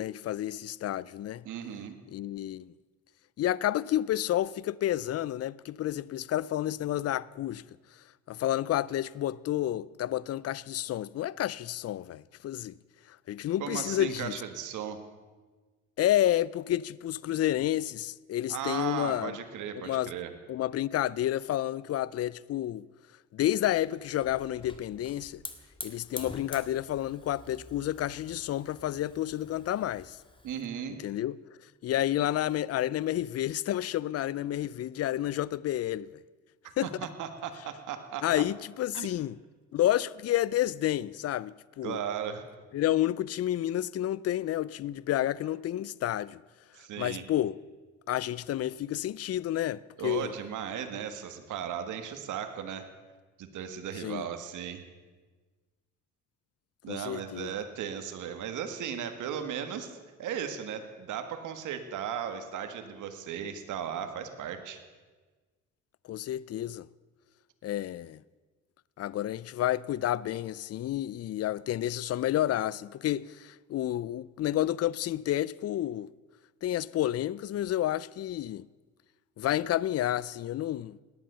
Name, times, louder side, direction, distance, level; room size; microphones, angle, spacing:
voice 1, 0.0-1.4 2.1-2.7 3.4-7.6 8.3-12.7 13.3-14.4 16.0-19.4 19.8-20.1 20.5-22.9 23.3-25.4 25.8-30.2 31.0-31.4 31.8-36.1 36.8-36.9 38.2-39.4 39.7-42.0 42.7-46.4 47.0-47.6 48.1-50.3 54.0-54.3 56.9-57.5 66.1-66.9 67.6-68.2 69.0-76.1 76.6-78.7 79.4-81.0, left 13 dB, 55° left, 0.5 m, -30 dB
voice 2, 1.4-2.0 13.6-15.0 18.5-20.3 30.4-31.0 36.6-38.4 38.9-39.1 41.8-42.5 46.7-47.2 50.0-52.8 53.4-54.8 56.8-64.8, right 8 dB, 80° right, 1.7 m, -36 dB
Hiss / Fire, 23.8-30.6, left 2 dB, 15° left, 1.7 m, -47 dB
17.5 x 10.5 x 6.9 m
cardioid pair, 90°, 30 cm